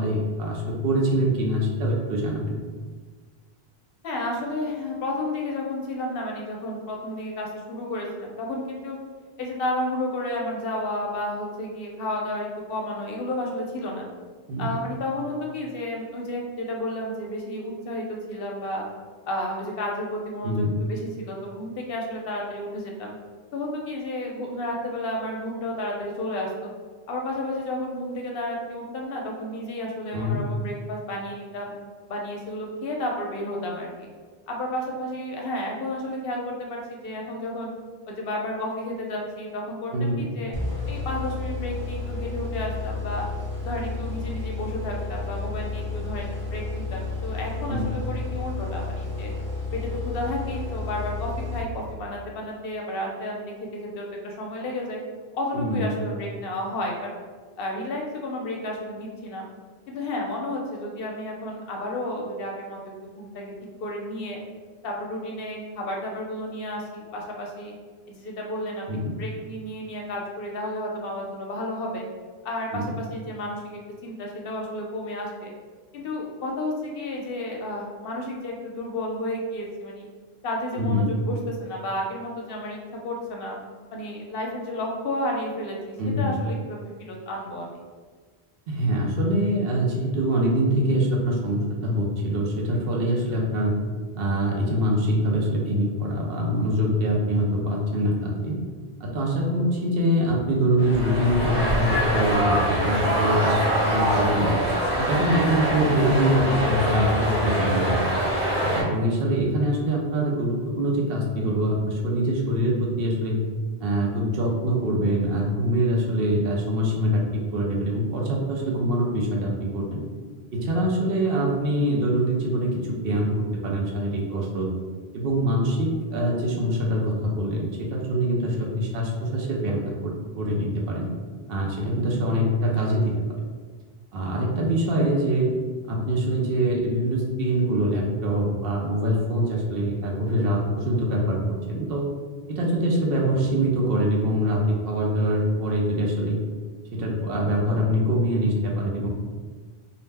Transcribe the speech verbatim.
আসলে করেছিলেন কিনা সেটাও একটু জানাবেন। হ্যাঁ, আসলে প্রথম দিকে যখন ছিলাম না মানে যখন প্রথম দিকে কাজটা শুরু করেছিলাম, তখন কিন্তু এই যে তাড়াহুড়ো করে আমার যাওয়া বা হচ্ছে গিয়ে খাওয়া-দাওয়া একটু কমানো এগুলো আসলে ছিল না। আ হুম, মানে তখন হতো কি যে ওই যে যেটা বললাম যে বেশি উৎসাহিত ছিলাম বা আ ওই যে কাজের প্রতি মনোযোগ হুম, একটু বেশি ছিল। তো ঘুম থেকে আসলে তাড়াতাড়ি উঠে যেতাম। তো হতো কি যে ঘু রাতের বেলা আমার ঘুমটাও তাড়াতাড়ি চলে আসতো। আবার পাশাপাশি যখন ঘুম থেকে তাড়াতাড়ি উঠতাম না তখন নিজেই আসলে হ্যাঁ, কোনরকম ব্রেকফাস্ট বানিয়ে নিতাম। বানিয়ে সেগুলো খেয়ে তারপর বের হতাম আরকি। আবার পাশাপাশি হ্যাঁ, এখন আসলে খেয়াল করতে পারছি যে এখন যখন ওই যে বারবার কফি খেতে যাচ্ছি, তখন করতাম হুম, কি যে এই পাঁচ দশ মিনিট ব্রেক নিয়ে একটু হেঁটে, হেঁটে আসতাম বা ধরেন একটু নিজে, নিজে বসে থাকতাম বা মোবাইল নিয়ে একটু ধরেন একটু ব্রেক নিতাম। তো এখন হুম, আসলে করি কি উল্টোটা মানে যে পেটে তো ক্ষুধা থাকেই তো বারবার কফি খাই। কফি বানাতে, বানাতে আবার আনতে, আনতে খেতে, খেতেও তো একটা সময় লেগে যায়। অতটুকুই হুম, আসলে ব্রেক নেওয়া হয়। বাট আ রিল্যাক্স এ কোনো ব্রেক আসলে নিচ্ছি না। কিন্তু হ্যাঁ, মনে হচ্ছে যদি আমি এখন আবারও যদি আগের মতো একটু ঘুমটাকে ঠিক করে নিয়ে তারপর রুটিনে খাবার-দাবারগুলো নিয়ে আসি। পাশাপাশি এই যে যেটা বললেন আপনি হুম, একটু ব্রেক নিয়ে, নিয়ে, নিয়ে কাজ করি তাহলে হয়তোবা আমার জন্য ভালো হবে। আর হুম, পাশাপাশি যে মানসিক একটা চিন্তা সেটাও আসলে কমে আসবে। কিন্তু কথা হচ্ছে গিয়ে যে আ মানসিক যে একটু দুর্বল হয়ে গিয়েছি মানি কাজে যে হুম, মনোযোগ বসতেছে না বা আগের মতো যে আমার ইচ্ছা করছে না, মানে লাইফ এর যে লক্ষ্য হারিয়ে ফেলেছি সেটা হুম। আসলে কিভাবে ফেরত আনবো আমি? হ্যাঁ, আসলে আ যেহেতু অনেকদিন থেকে আসলে আপনার সমস্যাটা হচ্ছিল, সেটার ফলেই আসলে আপনার আ এই যে মানসিকভাবে আসলে ভেঙে পড়া বা মনোযোগ দিয়ে আপনি হয়তো পাচ্ছেন না কাজে। আ তো আশা করছি যে আপনি দৈনন্দিন রুটিনটা ঠিকঠাক করে আপনার যে কাজটা শুরু করবেন, সেটা থেকে কিন্তু ধীরে, ধীরে আপনি সেটাতে আগ্রহ পেয়ে যাবেন। এবং এর সাথে এখানে আসলে আপনার গুরুত্বপূর্ণ যে কাজটি হলো আপনার শ নিজের শরীরের প্রতি আসলে আ খুব যত্ন করবেন। আ ঘুমের আসলে আ সময়সীমাটা ঠিক করে নেবেন এবং পর্যাপ্ত আসলে ঘুমানোর বিষয়টা আপনি করবেন। এছাড়া আসলে আপনি দৈনন্দিন জীবনে কিছু ব্যায়াম করতে পারেন, শারীরিক কসরত এবং মানসিক আ যে সমস্যাটার কথা বললেন, সেটার জন্য কিন্তু আসলে আপনি শ্বাস-প্রশ্বাসের ব্যায়ামটা কর করে নিতে পারেন। আ সেটা কিন্তু আসলে অনেকটা কাজে দিতে পারে। আ আরেকটা বিষয় যে আপনি আসলে যে বিভিন্ন স্ক্রিনগুলো ল্যাপটপ বা মোবাইল ফোন যে আসলে আ গভীর রাত পর্যন্ত ব্যবহার করছেন, তো এটা যদি আসলে ব্যবহার সীমিত করেন এবং রাতে খাওয়ার-দাওয়ার পরে যদি আসলে সেটার আ ব্যবহার আপনি কমিয়ে নিতে পারেন এবং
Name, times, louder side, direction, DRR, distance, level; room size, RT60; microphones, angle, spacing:
voice 1, 0.0-2.6 14.5-14.8 20.4-20.7 30.1-30.4 39.9-40.3 47.7-47.9 55.5-55.9 68.9-69.1 72.7-72.9 80.7-81.1 86.0-86.3 88.7-93.7 94.1-98.6 99.0-104.6 105.0-108.1 108.6-113.4 113.8-117.2 117.5-120.0 120.5-124.7 125.1-131.1 131.5-133.1 134.1-135.6 135.9-142.1 142.5-146.4 146.9-149.1, equal, 70° right, -1 dB, 0.8 m, -24 dB
voice 2, 4.0-9.0 9.4-14.0 14.6-18.9 19.3-23.2 23.5-26.7 27.1-31.7 32.1-34.1 34.5-37.7 38.1-40.5 40.9-43.2 43.6-49.3 49.7-53.4 53.7-55.0 55.3-57.1 57.6-59.4 59.9-62.8 63.2-63.5 63.8-64.4 64.8-67.7 68.1-72.1 72.4-73.6 74.0-75.5 75.9-80.1 80.4-83.6 83.9-87.8, left 1 dB, 70° left, -1 dB, 0.7 m, -32 dB
sound 1, 40.5-52.2, left 3 dB, 35° right, 0.8 m, -31 dB
sound 2, 100.8-108.8, equal, 25° left, 0.7 m, -24 dB
2.4 x 2.1 x 3.3 m, 1.5 s
omnidirectional pair, 1.1 m